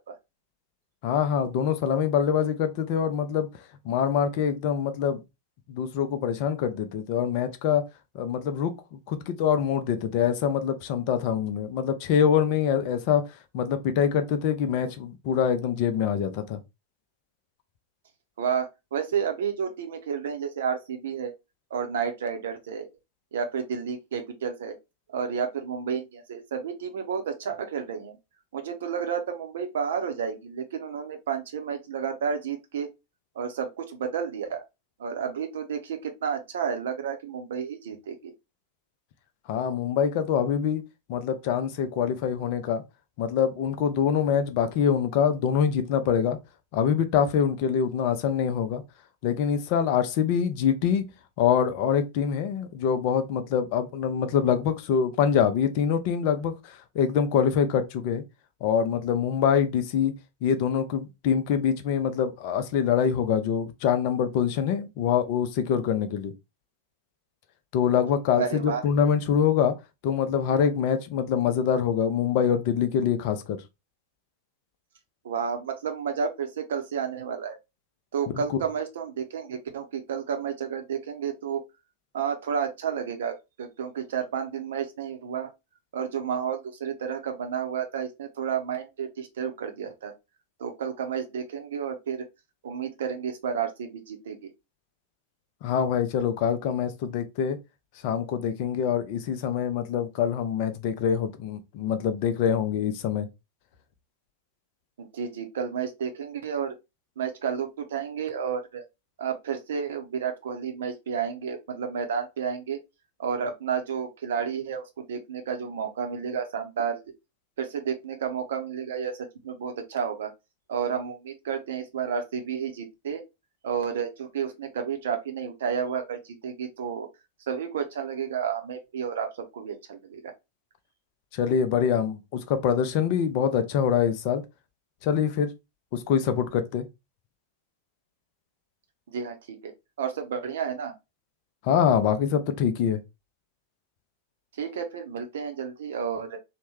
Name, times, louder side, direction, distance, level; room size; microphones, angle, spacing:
voice 1, 1.0-3.5 3.8-5.2 5.7-7.8 8.1-13.2 13.5-16.6 39.5-40.8 41.1-42.8 43.2-46.4 46.7-48.8 49.2-51.0 51.4-58.2 58.6-60.1 60.4-66.3 67.7-69.7 70.0-73.6 78.3-78.4 95.6-97.6 98.0-103.3 131.3-134.4 135.0-135.5 135.9-136.8 141.6-143.0, left 8 dB, 45° left, 0.5 m, -25 dB
voice 2, 18.4-21.3 21.7-22.9 23.3-24.7 25.1-28.2 28.5-32.9 33.4-34.6 35.0-38.3 68.4-68.8 75.2-77.6 78.1-81.6 82.1-85.5 85.9-90.1 90.6-92.2 92.6-94.5 105.0-106.7 107.2-108.8 109.2-112.8 113.2-117.0 117.6-120.3 120.7-123.2 123.6-127.1 127.5-129.3 129.5-130.3 139.1-139.7 140.0-140.9 144.6-146.4, right 7 dB, 60° right, 0.6 m, -31 dB
3.2 x 2.1 x 3.1 m
figure-of-eight pair, 90°, 0 cm